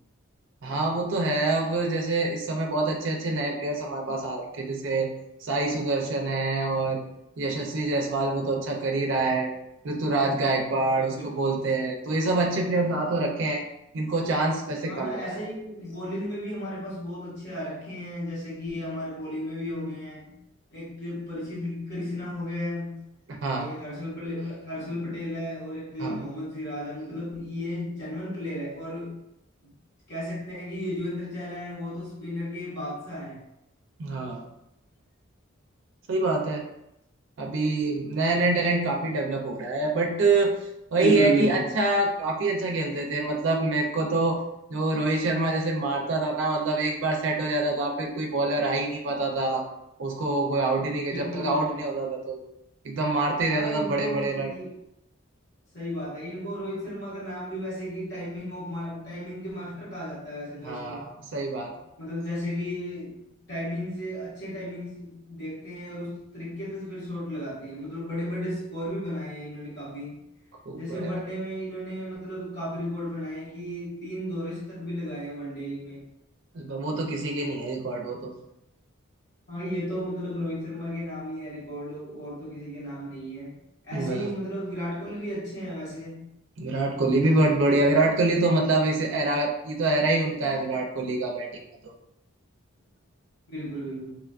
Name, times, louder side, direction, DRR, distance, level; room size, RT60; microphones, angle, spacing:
voice 1, 0.6-5.1 5.4-7.0 7.4-9.5 9.8-13.6 13.9-15.4 23.3-23.7 26.0-26.3 34.0-34.5 36.1-36.6 37.4-40.5 40.9-44.4 44.7-49.6 50.0-52.4 52.8-54.5 60.6-61.7 70.7-71.1 76.5-78.3 83.9-84.3 86.6-91.9, right 2 dB, 60° right, 0 dB, 0.4 m, -26 dB
voice 2, 10.9-11.5 14.8-20.3 20.7-23.0 23.5-29.2 30.1-33.4 40.9-41.6 51.1-51.8 53.4-54.7 55.7-61.1 62.0-63.1 63.5-70.2 70.8-76.0 79.5-83.5 83.8-86.2 93.5-94.2, equal, 50° left, -8 dB, 1.4 m, -34 dB
3.0 x 2.3 x 2.3 m, 0.85 s
head